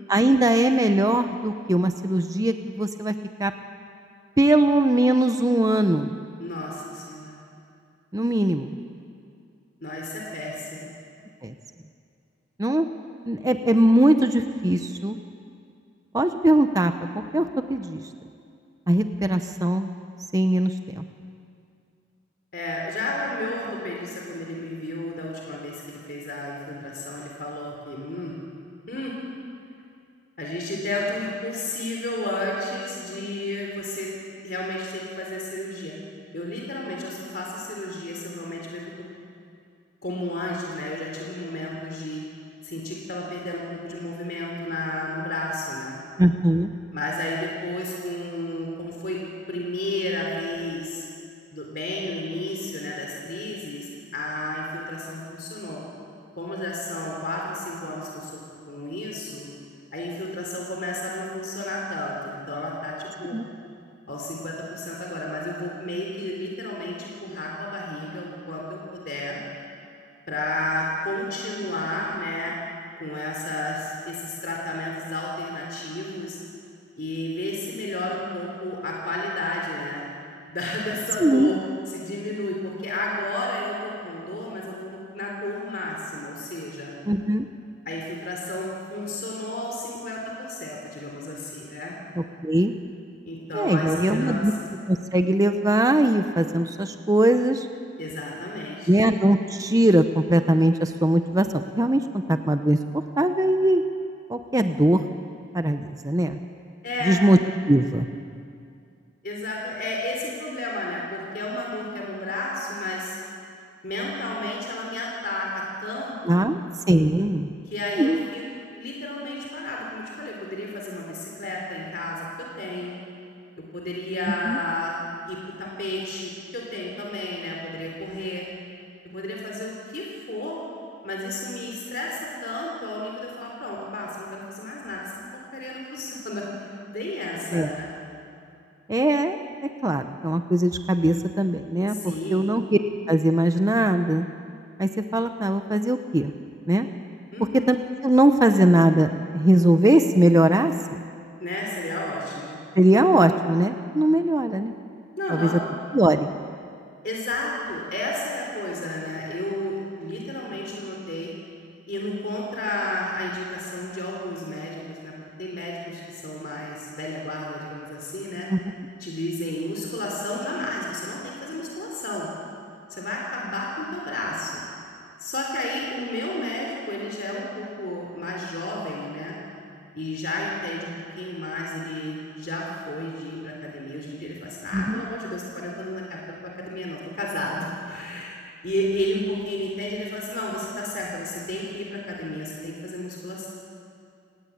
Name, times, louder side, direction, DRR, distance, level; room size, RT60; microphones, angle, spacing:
voice 1, 0.1-3.1 3.4-3.5 4.4-6.1 8.1-8.7 11.4-11.5 12.6-12.9 13.3-15.2 16.1-16.9 17.3-18.0 18.9-19.9 20.3-21.0 46.2-46.7 63.3-63.5 81.2-81.5 87.1-87.4 92.2-92.7 93.5-94.5 94.9-97.7 98.9-102.0 102.3-102.8 103.2-103.8 104.3-105.0 105.5-106.4 107.0-107.4 107.7-108.1 116.3-116.6 116.9-117.5 117.9-118.3 124.5-124.6 137.5-137.7 138.9-139.4 139.8-142.0 142.3-142.8 143.1-144.3 144.8-146.3 146.7-146.9 147.7-147.8 148.0-149.1 149.3-151.0 152.8-154.7 155.3-155.6 155.9-156.3 168.5-168.6 184.7-185.0, right 1 dB, 20° right, 8 dB, 0.8 m, -20 dB
voice 2, 6.4-7.4 9.8-10.9 22.5-28.3 28.9-29.2 30.4-34.1 34.4-35.9 36.3-38.8 40.0-42.2 42.6-46.0 46.9-49.2 49.5-51.1 51.5-55.8 56.4-58.4 58.7-59.5 59.9-63.4 64.1-69.4 70.3-72.6 73.0-76.4 77.0-80.0 80.5-81.5 81.9-84.9 85.1-86.9 87.9-92.0 93.2-94.5 98.0-98.9 106.8-107.3 109.2-113.2 113.8-116.6 117.7-118.4 118.8-123.0 123.7-124.9 125.3-128.5 129.0-130.6 131.0-137.9 141.9-142.5 147.3-147.7 151.4-152.6 155.2-155.6 157.0-161.3 161.9-165.1 165.4-168.5 169.0-172.3 172.9-174.6 175.2-179.3 179.9-180.9 181.2-188.3 188.6-193.5, left 1 dB, 50° left, -1 dB, 3.9 m, -32 dB
29.5 x 19.5 x 8.6 m, 2.4 s
head